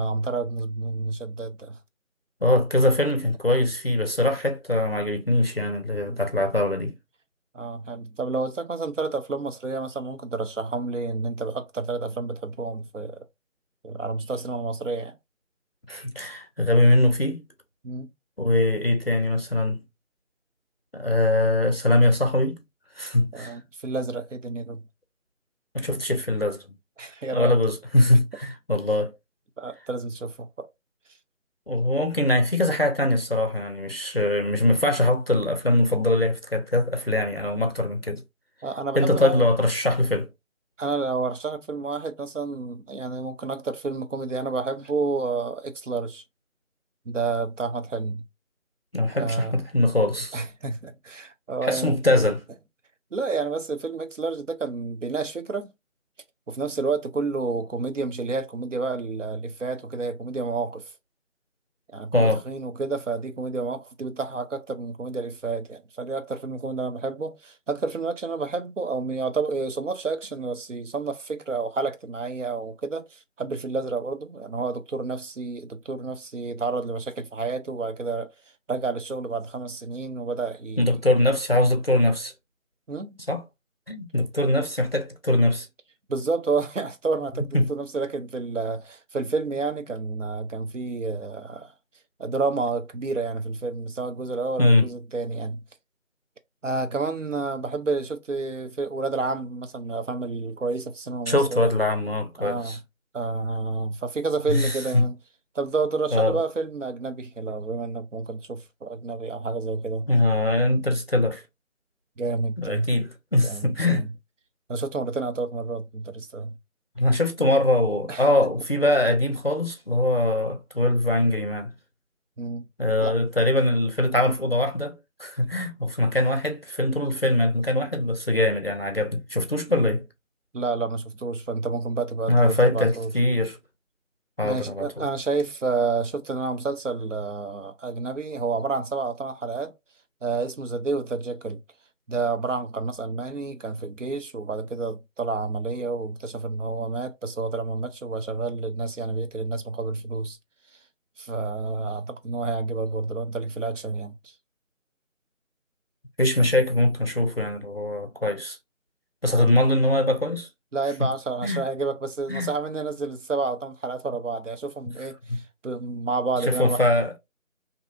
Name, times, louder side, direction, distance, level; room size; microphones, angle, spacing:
voice 1, 0.0-1.8 6.1-6.2 7.5-13.3 13.8-15.2 17.8-18.1 23.3-24.8 27.0-27.6 29.6-30.7 32.2-32.3 38.6-39.4 40.8-46.2 47.1-48.2 49.1-49.5 50.3-52.0 53.1-55.7 56.5-60.9 61.9-78.3 78.7-80.9 82.9-83.2 86.1-91.7 92.2-95.6 96.6-101.7 102.4-102.8 103.1-105.2 105.5-110.1 112.2-112.9 113.4-114.1 114.7-116.6 118.1-118.5 122.4-122.7 123.0-123.1 130.5-133.1 134.4-139.7 140.2-141.6 142.1-150.4 151.2-154.3 159.3-159.5 160.7-166.8, right 3 dB, 70° right, 0.6 m, -29 dB
voice 2, 2.4-6.9 15.9-17.4 18.4-19.8 20.9-22.6 23.0-23.6 25.7-26.6 27.3-29.1 31.7-38.2 39.0-40.3 48.9-50.4 51.6-52.4 62.1-62.4 80.8-82.3 83.3-83.4 83.9-85.7 87.5-87.7 94.6-94.9 101.3-102.8 104.5-105.1 106.1-106.4 110.1-111.4 112.6-114.1 117.0-121.7 122.8-130.1 132.3-133.6 134.4-135.1 156.2-158.6 159.2-160.5 161.4-161.6 162.3-162.5 165.3-165.4 166.5-167.2, left 1 dB, 50° left, 0.4 m, -22 dB
2.6 x 2.6 x 2.3 m
figure-of-eight pair, 170°, 40 cm